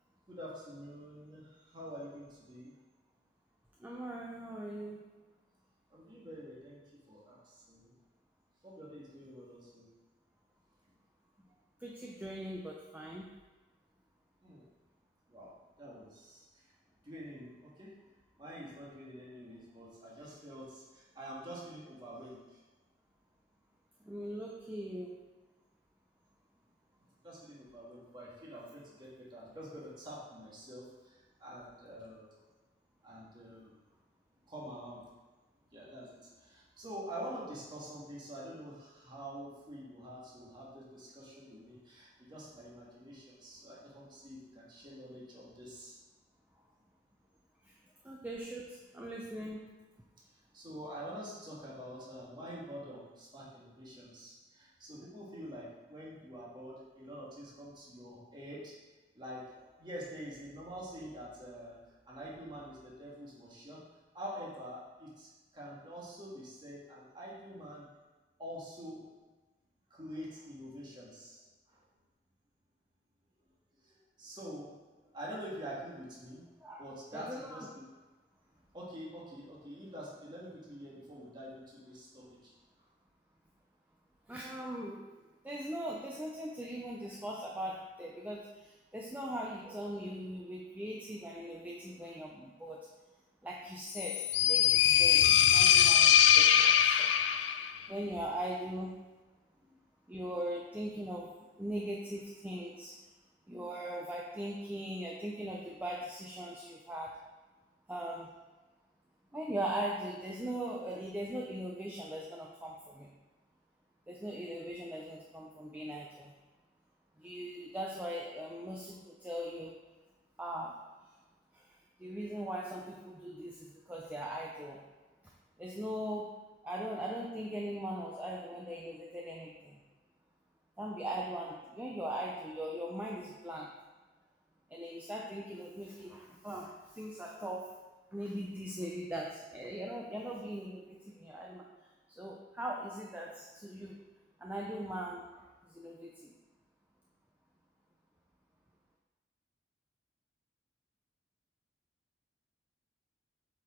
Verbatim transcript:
Good afternoon. How are you doing today? I'm alright, how are you? I'm doing very well. Thank you for asking. Hope your day is going well also. Pretty draining but fine. Hmm. Wow, that was draining. Okay, mine is not draining anyways, but I just felt I am just feeling overwhelmed. I mean, lucky. Just feeling overwhelmed, but I feel I'm going to get better. I'm just going to tap on myself and uh, and uh, come around. Yeah, that's it. So I want to discuss something. So I don't know how free you are to have this discussion with me. It's just my imagination. So I just want to see if you can share knowledge on this. Okay, shoot. I'm listening. So I want us to talk about uh, why boredom spark innovations. So people feel like when you are bored, a lot of things come to your head. Like yes, there is a normal saying that uh, an idle man is the devil's workshop. However, it can also be said an idle man also creates innovations. So I don't know if you agree with me, but I that's don't just know. the okay, okay, okay. If that's let me quickly hear before we dive into this topic. Um, there's no, there's nothing to even discuss about it because there's no how you tell me you will be creative and innovative when you're bored. Like you said, there's this saying, "Imagine how you get yourself." When you're idle, you're thinking of negative things, you're overthinking, you're thinking of the bad decisions you've had. Um, when you're idle, there's no, uh, there's no innovation that's gonna come from it. There's no innovation that's going to come from being idle. You, that's why um, most people tell you, ah, the reason why some people do this is because they are idle. There's no, I don't, I don't think any man was idle when they innovated anything. Can't be idle, and when you're idle, your, your mind is blank, and then you start thinking of maybe, oh, things are tough, maybe this, maybe that. Eh, You're not, you're not being innovative in your idle mind. So how is it that to you, an idle man is innovative?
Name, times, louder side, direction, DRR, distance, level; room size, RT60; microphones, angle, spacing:
voice 1, 0.3-2.7 5.9-6.8 7.1-7.9 8.6-9.9 14.4-14.6 15.3-15.5 15.8-16.6 17.0-17.9 18.4-22.6 27.2-32.3 33.0-33.7 34.5-35.0 35.7-46.0 50.5-58.7 59.1-63.8 64.1-65.3 65.5-67.8 68.4-69.0 69.9-71.8 73.8-74.7 75.0-76.4 76.8-77.7 78.7-82.5 99.6-99.8, equal, 25° right, -6 dB, 1.6 m, -47 dB
voice 2, 3.8-5.0 11.8-13.3 24.0-25.2 47.6-47.8 48.0-49.7 76.6-76.9 77.1-77.7 84.3-92.8 93.4-97.1 97.4-99.0 100.1-103.0 103.5-107.1 107.9-108.3 109.3-113.1 114.1-116.3 117.2-119.7 120.4-120.8 121.5-124.8 125.6-126.3 126.6-129.8 130.8-133.7 134.7-137.7 138.1-141.7 142.1-144.0 144.4-146.3, right 1 dB, 10° right, -2 dB, 0.5 m, -40 dB
sound 1, 94.0-97.7, left 10 dB, 85° left, 0.4 m, -23 dB
7.9 x 4.8 x 3.6 m, 1.2 s
head